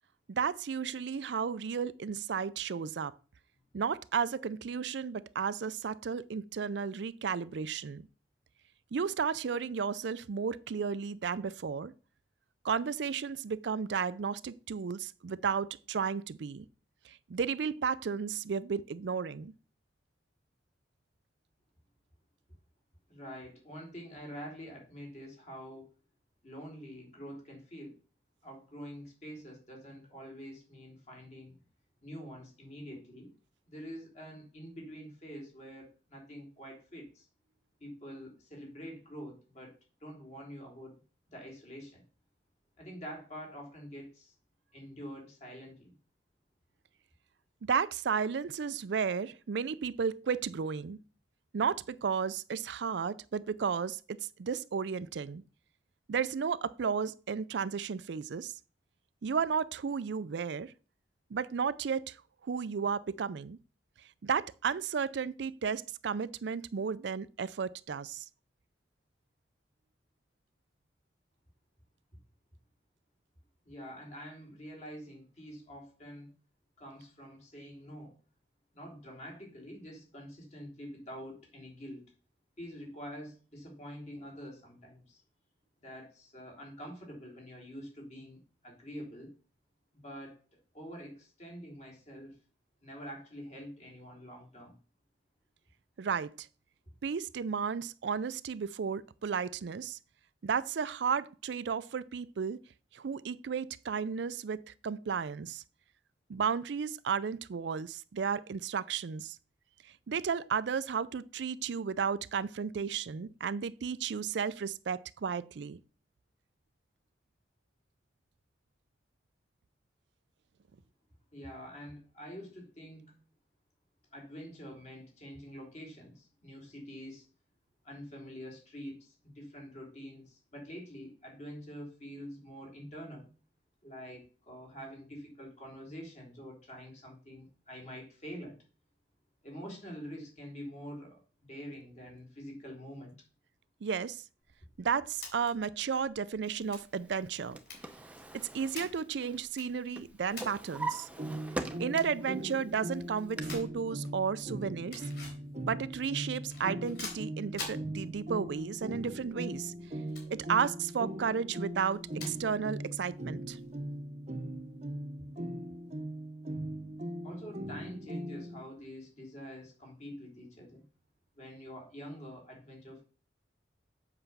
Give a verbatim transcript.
That's usually how real insight shows up, not as a conclusion, but as a subtle internal recalibration. You start hearing yourself more clearly than before. Conversations become diagnostic tools without trying to be. They reveal patterns we have been ignoring. Right. One thing I rarely admit is how lonely growth can feel. Outgrowing spaces doesn't always mean finding new ones immediately. There is an in between phase where nothing quite fits. People celebrate growth but don't warn you about the isolation. I think that part often gets endured silently. That silence is where many people quit growing, not because it's hard, but because it's disorienting. There's no applause in transition phases. You are not who you were, but not yet who you are becoming. That uncertainty tests commitment more than effort does. Yeah, and I'm realizing peace often comes from saying no, not dramatically, just consistently without any guilt. Peace requires disappointing others sometimes. That's uh, uncomfortable when you're used to being agreeable, but overextending myself never actually helped anyone long term. Right. Peace demands honesty before politeness. That's a hard trade off for people who equate kindness with compliance. Boundaries aren't walls, they are instructions. They tell others how to treat you without confrontation, and they teach you self respect quietly. Yeah, and I used to think adventure meant changing locations, new cities, unfamiliar streets, different routines. But lately, adventure feels more internal, like uh, having difficult conversations or trying something I might fail at. Emotional risk can be more uh, daring than physical movement. Yes, that's a mature definition of adventure. It's easier to change scenery than patterns. Inner adventure doesn't come with photos or souvenirs, but it reshapes identity in different, de- deeper ways and in different ways. It asks for courage without external excitement. Also, time changes how these desires compete with each other. When you're younger, adventure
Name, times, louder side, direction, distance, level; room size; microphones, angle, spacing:
voice 1, 0.3-3.2 3.7-8.0 8.9-11.9 12.6-16.7 17.1-19.5 47.6-51.0 51.5-55.4 56.1-58.5 59.2-60.7 61.3-62.2 62.4-63.6 64.2-68.2 96.0-96.5 97.0-100.0 100.4-102.6 102.9-105.6 106.3-109.4 110.1-115.8 143.8-144.2 144.8-147.6 148.3-151.1 151.8-155.0 155.6-159.7 160.3-163.6, right 6 dB, 70° right, 0.4 m, -33 dB
voice 2, 23.1-25.9 26.4-27.9 28.4-31.6 32.0-33.3 33.7-37.3 37.8-41.0 41.3-42.0 42.8-44.3 44.7-45.9 73.7-76.3 76.8-78.2 78.7-82.1 82.6-85.2 85.8-89.3 90.0-90.4 90.7-92.4 92.8-94.8 121.3-123.1 124.1-127.2 127.8-133.3 133.8-138.6 139.4-143.1 167.2-170.8 171.4-173.0, equal, 40° left, 3.6 m, -46 dB
sound 1, 144.4-164.0, left 3 dB, 60° left, 3.9 m, -51 dB
Drawer open or close, 147.2-149.7 150.0-152.3 152.7-153.4, right 2 dB, 10° right, 0.7 m, -41 dB
sound 2, 151.2-168.6, right 1 dB, 35° right, 0.9 m, -40 dB
7.8 x 5.8 x 6.8 m
head